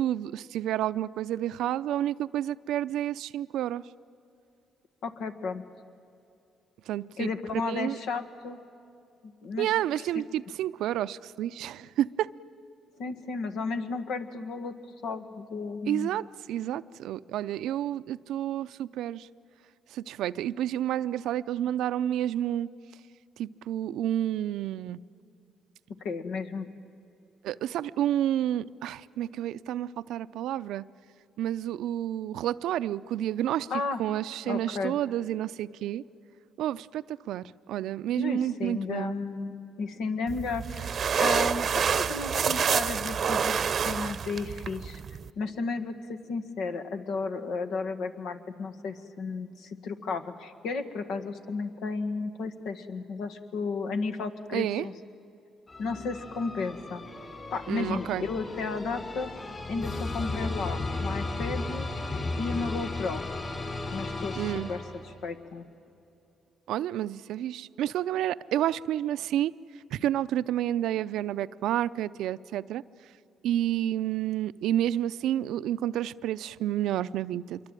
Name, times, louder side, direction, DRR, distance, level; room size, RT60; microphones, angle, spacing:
voice 1, 0.0-3.8 6.9-8.0 9.6-12.3 15.9-19.3 19.9-22.7 23.4-25.0 27.4-30.9 31.4-33.7 34.0-36.0 36.6-39.1 54.5-54.9 57.7-58.3 64.4-64.7 66.7-69.5 69.9-72.8 73.4-77.6, right 12 dB, 85° right, 15 dB, 0.5 m, -30 dB
voice 2, 5.0-5.6 7.2-8.6 9.2-9.7 13.0-14.7 15.0-16.2 26.0-26.7 33.7-34.0 34.5-34.9 38.2-39.5 39.8-40.9 41.2-45.0 45.4-54.9 55.8-57.0 57.5-59.3 59.7-61.9 62.4-63.2 63.9-65.7, left 4 dB, 80° left, 8 dB, 1.8 m, -33 dB
sound 1, 40.3-45.3, right 7 dB, 50° right, 0.8 m, -28 dB
sound 2, 55.7-65.2, left 2 dB, 35° left, 7.5 m, -35 dB
26.0 x 23.0 x 9.1 m, 2.7 s
cardioid pair, 90°, 0 cm